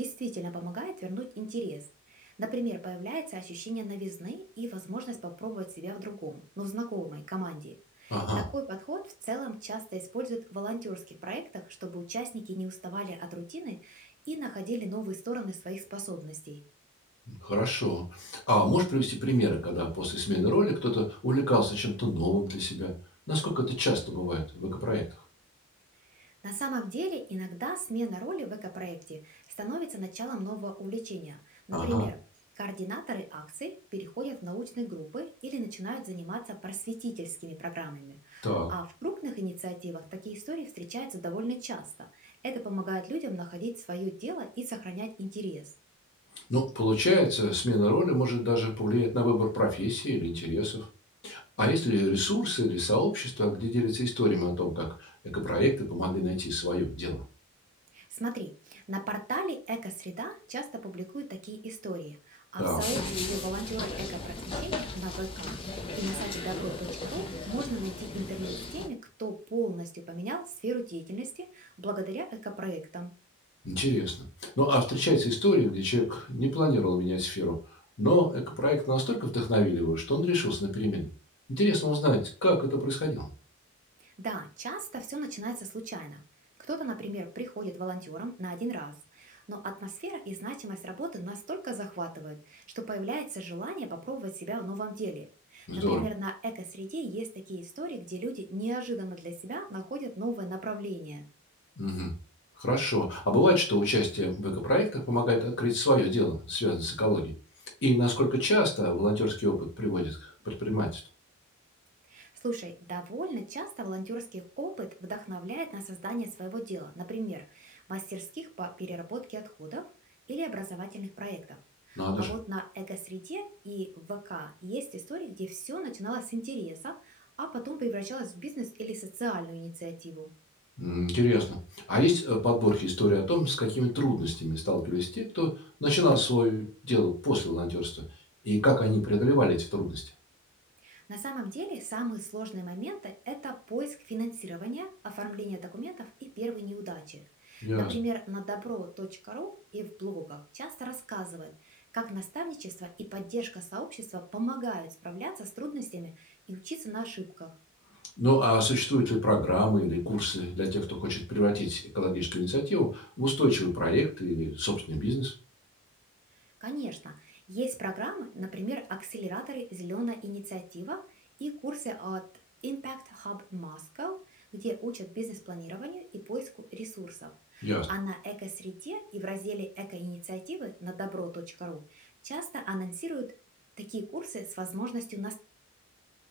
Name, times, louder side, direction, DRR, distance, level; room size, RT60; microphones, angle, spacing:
voice 1, 0.0-1.8 2.1-7.7 8.0-16.6 26.1-32.2 32.6-41.8 42.2-45.6 57.9-73.1 84.0-86.2 86.7-95.3 95.5-101.2 112.1-119.8 120.3-121.6 121.9-130.3 140.8-157.5 166.6-171.0 171.4-172.2 172.6-176.0 176.3-183.3 183.8-185.3, right 2 dB, 35° right, 5 dB, 0.6 m, -37 dB
voice 2, 8.1-8.4 17.4-22.9 23.3-25.0 31.7-32.0 38.4-38.7 46.5-50.9 51.2-57.2 62.6-62.8 73.6-74.2 74.4-77.6 78.0-81.1 81.6-83.3 95.7-96.0 101.8-102.1 102.6-107.3 107.8-111.0 122.0-122.3 130.8-131.6 131.9-138.0 138.4-140.0 147.6-147.9 158.2-165.3 177.6-177.9, left 1 dB, 55° left, 2 dB, 1.0 m, -27 dB
sound 1, 62.8-68.9, left 3 dB, 25° left, 0.3 m, -37 dB
3.5 x 2.4 x 3.0 m, 0.35 s
head